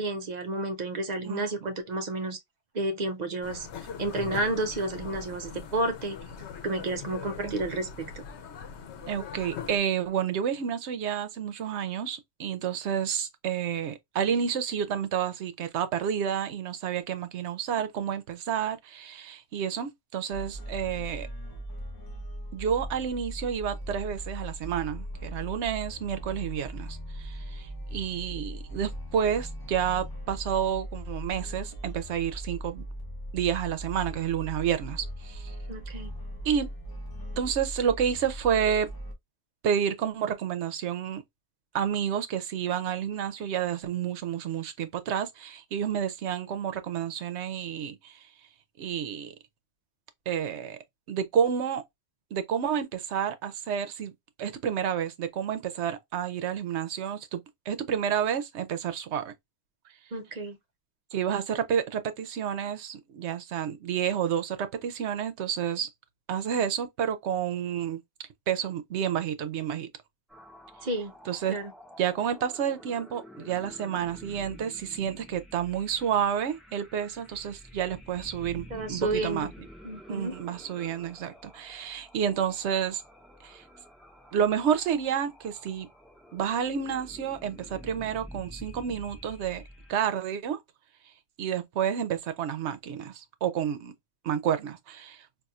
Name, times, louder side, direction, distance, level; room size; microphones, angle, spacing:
voice 1, 0.0-2.4 2.7-3.7 4.0-6.2 6.6-8.2 35.7-36.1 60.1-60.6 70.8-71.1 71.5-71.7 78.7-79.5 79.8-80.3, right 2 dB, 50° right, 0.7 m, -31 dB
sound 1, 3.4-9.8, left 6 dB, 85° left, 0.9 m, -41 dB
voice 2, 9.1-21.3 22.5-32.8 33.3-35.5 36.4-36.7 37.4-38.9 39.6-41.2 41.7-48.2 48.8-49.3 50.3-50.8 51.1-51.8 52.3-54.1 54.4-57.4 57.7-59.3 61.1-65.9 66.3-68.0 68.5-69.9 71.3-71.6 72.0-79.5 80.1-83.0 83.4-83.6 84.3-85.9 86.3-89.6 89.9-90.6 91.4-93.9 94.2-95.3, right 8 dB, 85° right, 0.9 m, -30 dB
Gahcomojo Rising Loop, 20.3-39.1, equal, 25° left, 0.6 m, -39 dB
sound 2, 70.3-89.9, equal, ahead, 1.8 m, -49 dB
4.1 x 2.5 x 2.3 m
omnidirectional pair, 1.1 m